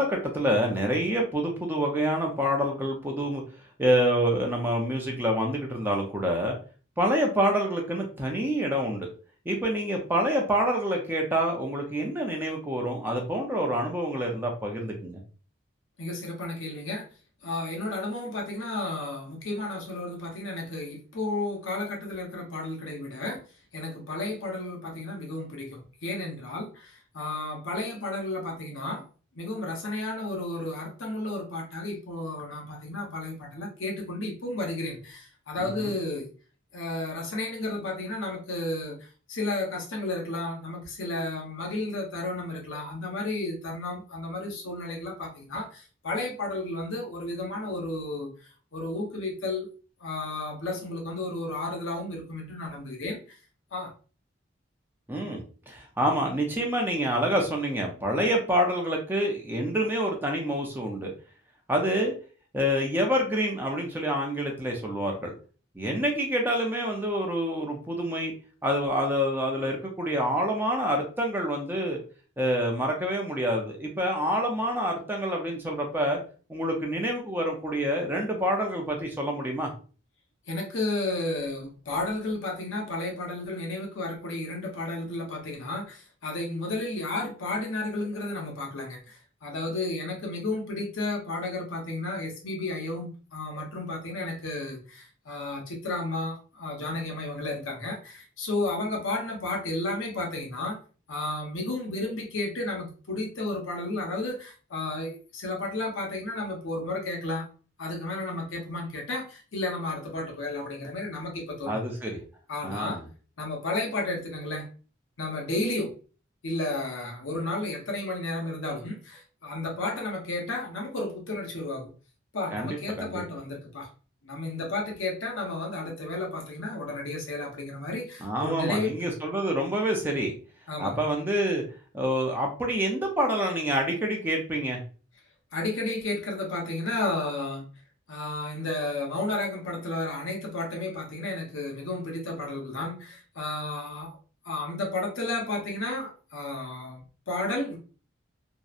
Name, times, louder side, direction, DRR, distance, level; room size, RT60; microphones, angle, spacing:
voice 1, 0.0-3.4 3.8-6.6 7.0-9.1 9.5-15.2 35.6-35.9 55.1-61.1 61.7-62.1 62.5-65.3 65.8-68.3 68.6-72.0 72.4-76.2 76.5-79.7 111.7-112.2 112.6-113.0 122.5-123.2 128.2-130.3 130.8-131.6 131.9-134.8, equal, 10° right, 1 dB, 0.5 m, -27 dB
voice 2, 16.0-17.0 17.4-23.4 23.7-29.0 29.4-36.3 36.7-48.3 48.7-49.7 50.0-53.4 53.7-53.9 80.5-100.8 101.1-107.5 107.8-111.8 112.5-113.0 113.4-114.6 115.2-115.9 116.4-121.9 122.3-123.9 124.2-128.9 130.7-131.0 135.5-137.7 138.1-144.2 144.4-147.0 147.3-147.8, left 2 dB, 75° left, 1 dB, 0.7 m, -32 dB
2.7 x 2.0 x 2.4 m, 0.37 s
head